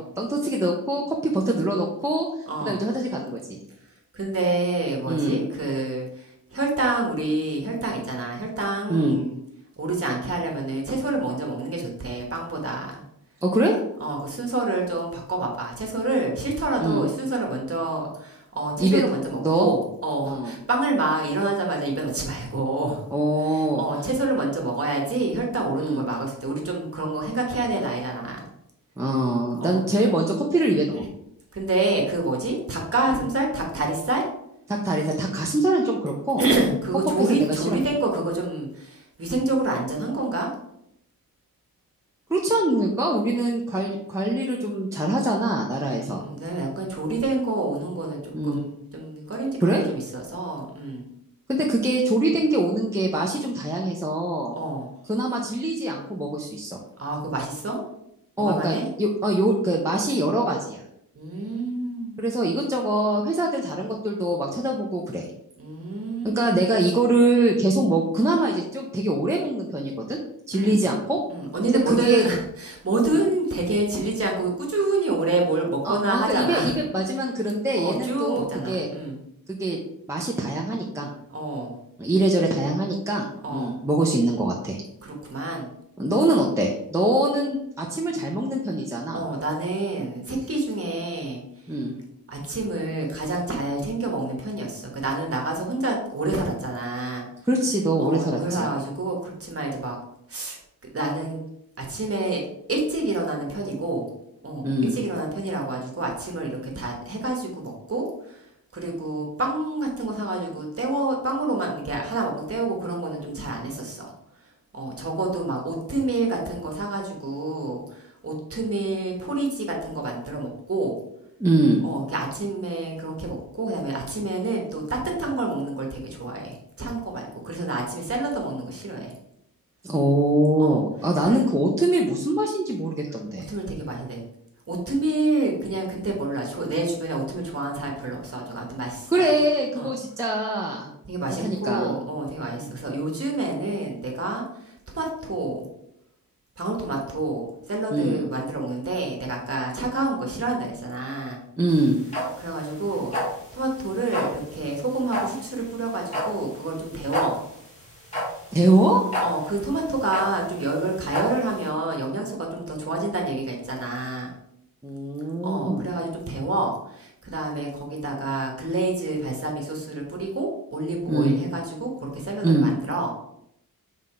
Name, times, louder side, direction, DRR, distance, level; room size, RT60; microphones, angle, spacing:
voice 1, 0.0-2.3 2.6-3.6 5.1-5.4 8.9-9.2 13.4-13.8 16.8-17.0 18.8-19.0 19.4-19.7 20.2-20.5 23.1-23.8 25.8-26.0 29.0-31.0 33.1-33.3 34.7-36.4 37.2-37.9 42.3-46.3 48.3-48.6 49.6-49.8 51.5-54.6 55.1-56.8 58.4-60.8 62.2-65.3 66.2-70.2 70.5-71.2 71.7-72.3 75.8-78.9 79.5-79.8 80.1-81.1 82.0-84.8 86.0-89.2 91.7-91.9 97.5-98.7 104.6-105.0 121.4-121.8 129.8-133.4 139.1-140.9 141.4-142.0 142.6-142.7 147.9-148.2 151.6-152.0 158.5-159.0 164.8-165.8 171.1-171.4 172.4-172.7, right 1 dB, 10° right, -2 dB, 0.7 m, -23 dB
voice 2, 2.5-2.8 4.1-9.4 9.8-13.0 14.0-23.1 23.4-28.4 29.6-29.8 30.9-31.0 31.5-34.3 36.4-40.5 45.8-51.1 54.5-54.9 57.0-57.8 58.4-58.9 61.1-62.2 65.6-66.7 70.5-70.8 71.3-76.7 77.8-79.2 81.3-81.8 83.4-83.8 85.0-85.7 89.1-91.4 92.3-97.3 98.0-100.0 100.3-100.6 100.9-101.4 101.8-102.4 102.7-104.1 104.4-108.5 108.7-114.1 114.7-121.0 121.8-129.1 130.6-130.8 131.2-131.4 133.5-134.2 134.7-139.3 139.8-139.9 141.0-145.6 146.6-151.4 152.4-157.4 159.2-164.3 165.4-173.1, right 2 dB, 40° right, 1 dB, 1.4 m, -27 dB
sound 1, 151.7-161.7, equal, 20° left, 1.9 m, -31 dB
5.7 x 3.8 x 4.3 m, 0.76 s
wide cardioid pair, 160°, 37 cm